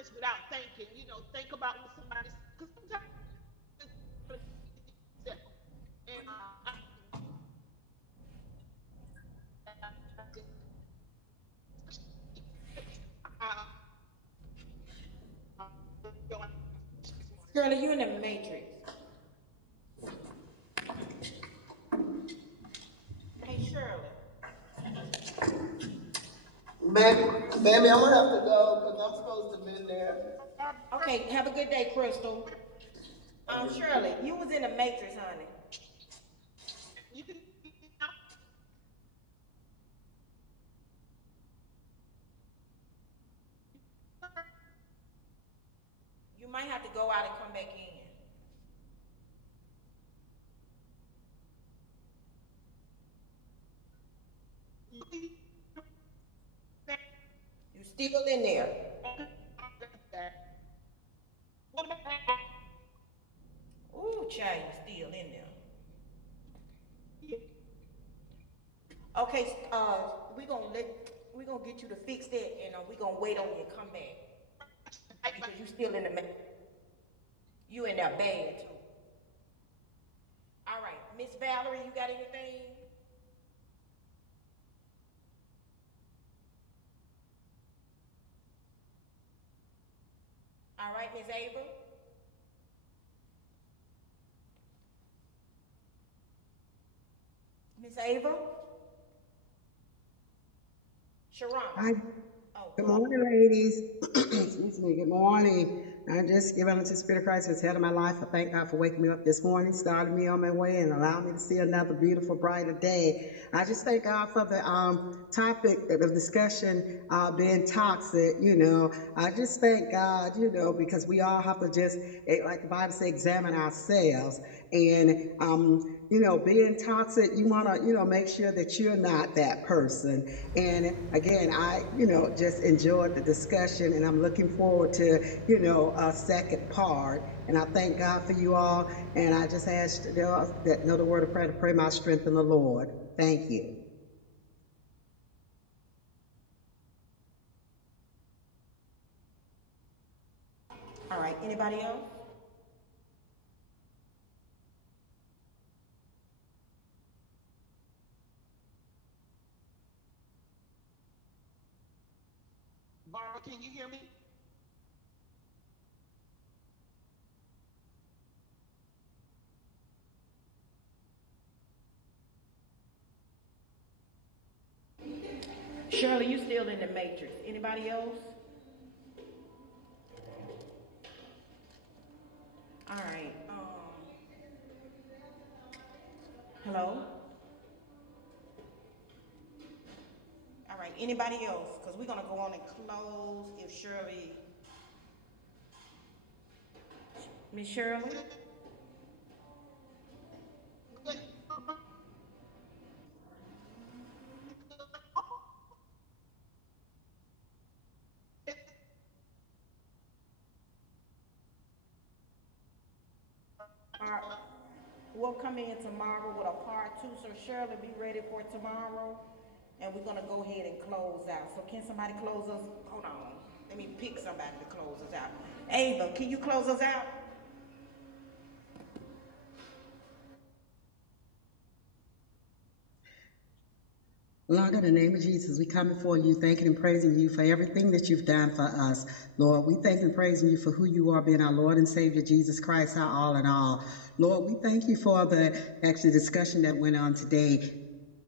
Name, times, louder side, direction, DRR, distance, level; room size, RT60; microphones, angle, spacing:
voice 1, 0.0-2.3 2.6-3.0 3.8-3.9 4.3-4.4 5.3-5.4 6.1-6.8 9.7-9.9 10.2-10.4 11.9-12.0 13.4-13.7 15.6-15.7 16.0-16.5 17.0-17.1 30.2-30.3 30.6-31.1 37.0-37.4 38.0-38.1 44.4-44.5 54.9-55.3 56.9-57.0 59.0-59.3 59.6-60.3 61.7-62.4 67.2-67.4 74.9-75.5 163.1-164.1 198.1-198.2 201.0-201.2 201.5-201.8 204.8-204.9 205.1-205.4 208.5-208.6 213.6-213.7 214.2-214.4, right 2 dB, 5° right, 9 dB, 0.8 m, -41 dB
voice 2, 17.5-18.6 23.5-24.0 27.4-27.8 31.1-32.4 33.5-35.4 46.5-47.2 47.5-47.9 58.0-58.7 64.0-64.6 64.9-65.3 69.1-69.4 69.7-70.1 70.5-70.8 71.5-71.6 72.1-73.5 73.9-74.1 75.8-76.2 77.7-78.5 80.7-80.9 81.4-82.6 90.8-91.6 98.0-98.4 101.4-101.7 102.6-102.9 151.1-152.0 175.1-177.1 177.5-178.1 182.9-183.8 186.7-187.0 190.8-191.6 192.0-192.6 192.9-193.4 193.8-194.3 197.5-198.1 214.0-214.2 215.1-216.9 217.2-219.1 219.8-221.4 221.7-222.6 222.9-223.2 223.7-225.3 225.7-227.0, right 3 dB, 60° right, 3 dB, 3.6 m, -35 dB
voice 3, 20.0-20.3 20.9-21.3 21.9-22.1 23.4-23.6 24.4-25.5 25.8-26.2 26.8-30.2 33.0-33.1 33.5-33.8 36.6-36.9, right 1 dB, 25° right, 2 dB, 3.9 m, -27 dB
voice 4, 102.8-105.7 106.1-115.0 115.3-116.8 117.1-137.2 137.5-142.9 143.2-143.7 234.5-247.8, left 5 dB, 55° left, 10 dB, 1.6 m, -26 dB
sound 1, 130.3-144.2, equal, 85° right, 8.2 m, -41 dB
26.0 x 17.0 x 9.5 m, 1.5 s
omnidirectional pair, 1.7 m